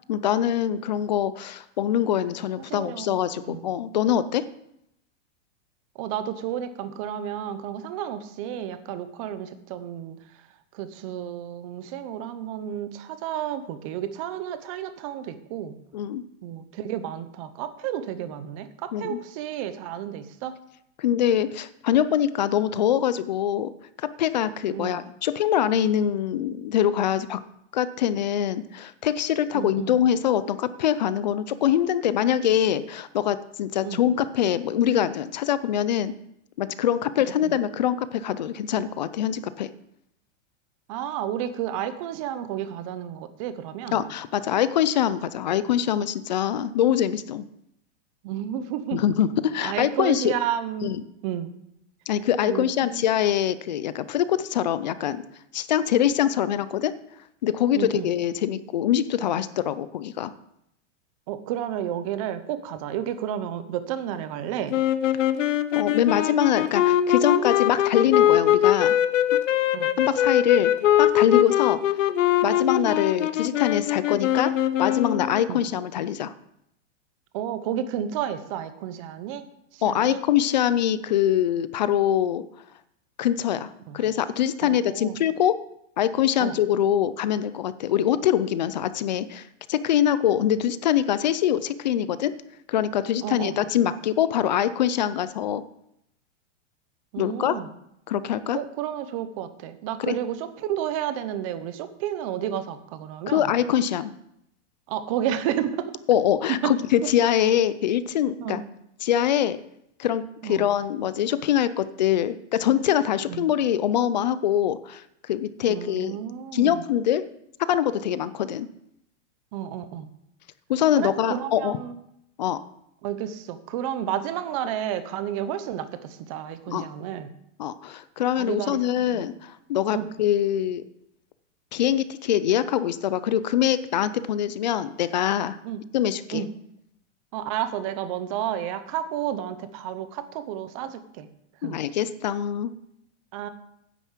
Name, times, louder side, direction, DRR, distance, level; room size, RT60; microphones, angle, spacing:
voice 1, 0.1-4.4 15.9-16.2 18.9-19.2 21.0-23.7 24.0-27.4 27.7-36.1 36.6-39.7 43.9-47.4 48.9-50.3 50.8-51.0 52.1-55.2 55.5-56.9 57.4-60.3 65.7-69.0 69.3-69.4 70.0-70.7 71.0-71.8 72.4-76.3 79.8-82.4 83.2-85.6 86.0-89.4 89.7-92.3 92.7-95.6 97.2-97.6 98.1-98.6 100.0-100.2 103.3-104.1 106.1-108.6 109.0-109.6 110.0-115.0 115.3-116.1 116.5-117.3 117.7-118.7 120.7-121.8 122.4-122.6 126.7-126.8 127.6-130.8 131.7-135.6 135.9-136.4 141.6-142.7, left 10 dB, 40° left, 15 dB, 0.4 m, -24 dB
voice 2, 2.7-3.7 6.0-10.2 10.7-15.8 16.4-20.5 24.7-25.0 29.5-30.0 33.8-34.0 40.9-44.0 48.2-49.0 49.6-50.9 51.2-51.5 52.5-53.0 57.7-58.1 61.3-64.8 69.7-69.9 75.5-75.6 77.3-79.4 79.7-80.2 83.9-84.0 84.6-85.2 86.4-86.5 93.2-93.6 97.1-97.7 98.5-103.5 104.9-105.9 106.6-106.7 108.4-108.6 110.4-110.6 113.3-113.4 115.7-116.8 119.5-120.1 121.0-122.0 123.0-127.3 128.4-129.2 129.9-130.1 135.6-135.8 136.3-136.5 137.3-141.3 141.6-141.8 143.3-143.5, right 10 dB, 30° right, 12 dB, 0.7 m, -31 dB
sound 1, 64.7-75.5, left 11 dB, 90° left, 0.9 m, -22 dB
10.0 x 7.0 x 7.3 m, 0.78 s
supercardioid pair, 170°, 37 cm